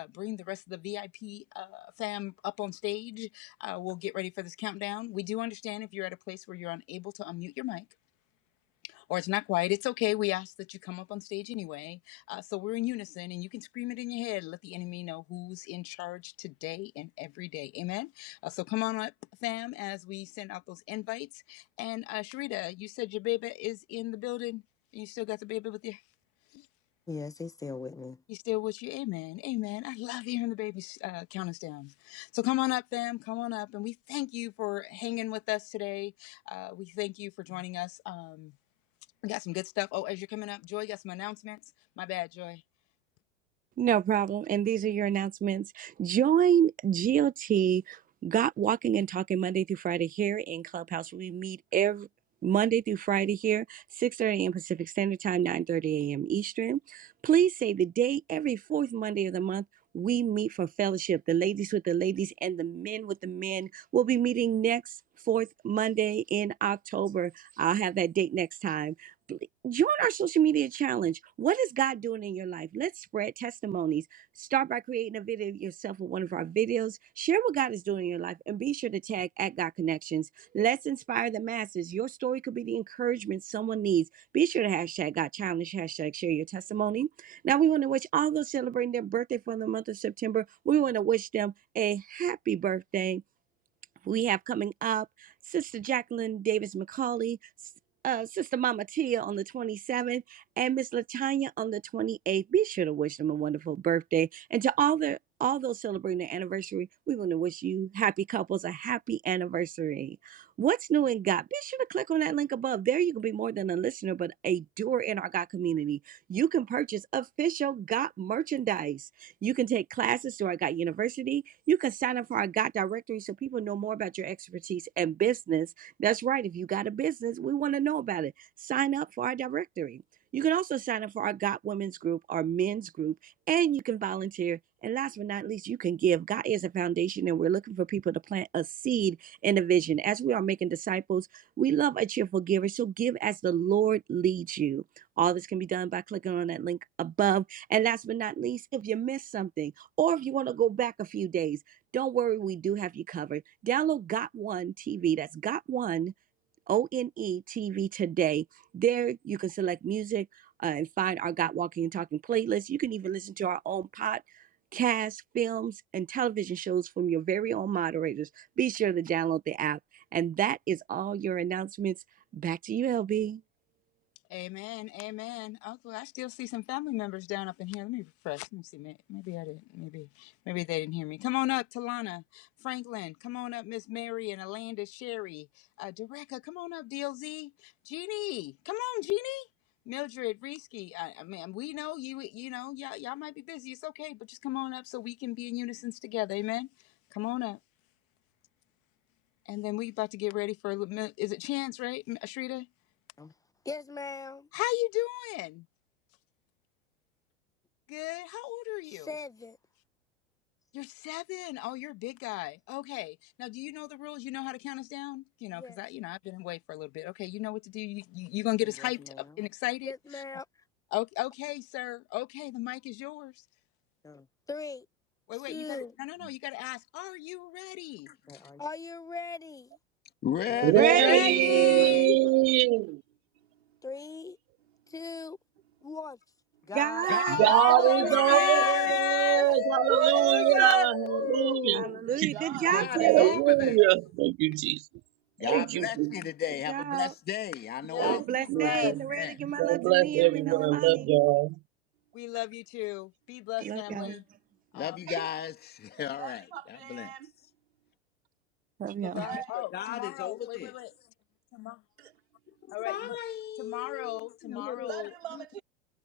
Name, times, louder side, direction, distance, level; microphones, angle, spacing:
voice 1, 0.0-7.9 8.8-19.1 19.4-24.6 24.9-26.0 26.5-26.7 28.3-38.6 39.2-41.6 42.0-42.6 174.3-185.5 185.8-189.5 189.9-196.7 197.1-197.6 199.5-202.7 204.5-205.7 207.9-209.1 210.7-220.2 220.9-223.3 225.3-228.1 230.9-232.2 237.4-239.5 240.0-240.9 247.8-249.0 252.1-254.2 254.7-255.0 259.0-260.9 261.5-261.8 262.7-263.2 263.6-265.1, left 21 dB, 45° left, 1.9 m, -35 dB
voice 2, 27.1-28.2 203.2-203.3 203.6-204.5 208.9-209.6 215.5-215.8 219.1-219.2 219.8-220.4 224.0-224.9 225.3-225.9 228.3-229.8 230.5-232.2 233.8-234.4 234.9-235.4 235.8-236.2 236.6-239.5 242.5-242.6, left 4 dB, 10° left, 1.2 m, -38 dB
voice 3, 43.8-52.1 52.4-59.6 59.9-64.9 65.3-69.4 69.6-84.0 84.3-93.2 94.0-97.4 98.0-128.3 128.6-130.0 130.3-141.3 141.6-144.8 145.2-151.6 151.9-156.1 156.7-158.4 158.7-160.3 160.6-164.2 164.7-169.8 170.1-172.0 172.3-173.4 230.8-231.9 236.7-237.4 237.7-238.7 239.9-240.6 241.7-243.4 246.7-247.1 248.0-251.0 253.6-254.2 258.8-259.3, right 10 dB, 25° right, 1.4 m, -29 dB
voice 4, 228.1-228.4 230.2-232.0 237.1-238.9 239.4-242.0 242.6-243.8 245.4-248.2 249.1-249.3 254.7-256.4 256.9-257.1 259.1-260.7 262.7-264.9, left 10 dB, 30° left, 2.3 m, -34 dB
voice 5, 230.6-233.0 237.3-241.8 242.2-244.8 245.4-246.1 248.0-248.2 248.5-249.0 249.6-251.5, right 24 dB, 40° right, 0.9 m, -24 dB
voice 6, 231.3-231.9 237.0-239.4 241.0-241.6 242.1-242.7 256.2-257.3 259.2-259.6 262.0-262.2 264.9-265.6, right 11 dB, 75° right, 4.2 m, -42 dB
hypercardioid pair, 90°, 32 cm